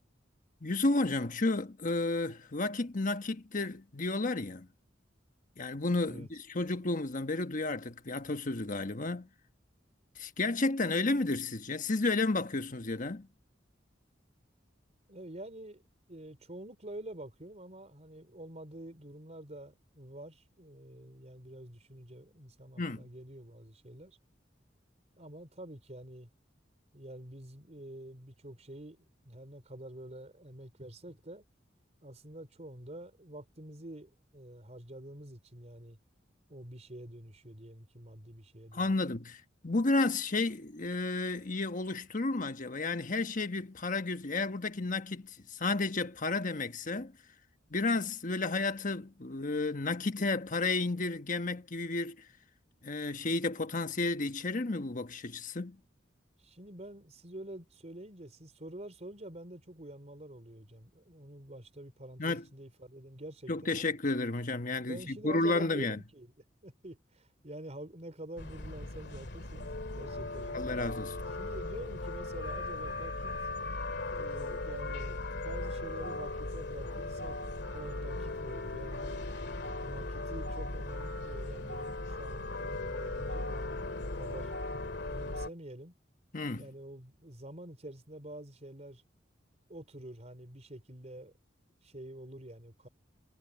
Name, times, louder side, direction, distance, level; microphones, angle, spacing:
voice 1, 0.6-4.7 5.6-9.3 10.2-13.3 22.8-23.0 38.7-47.1 47.7-52.2 52.8-55.8 62.2-62.4 63.5-66.0 70.5-71.2 86.3-86.7, left 3 dB, 45° left, 1.3 m, -32 dB
voice 2, 15.1-15.8 16.1-24.2 25.2-26.3 26.9-31.4 32.0-36.0 36.5-39.2 56.4-63.8 64.9-66.3 66.6-70.7 71.2-73.3 74.1-79.3 79.8-84.5 85.1-85.9 86.6-89.0 89.7-91.3 91.8-92.9, right 1 dB, 40° right, 4.2 m, -47 dB
sound 1, 68.4-85.5, left 2 dB, 65° left, 2.3 m, -38 dB
head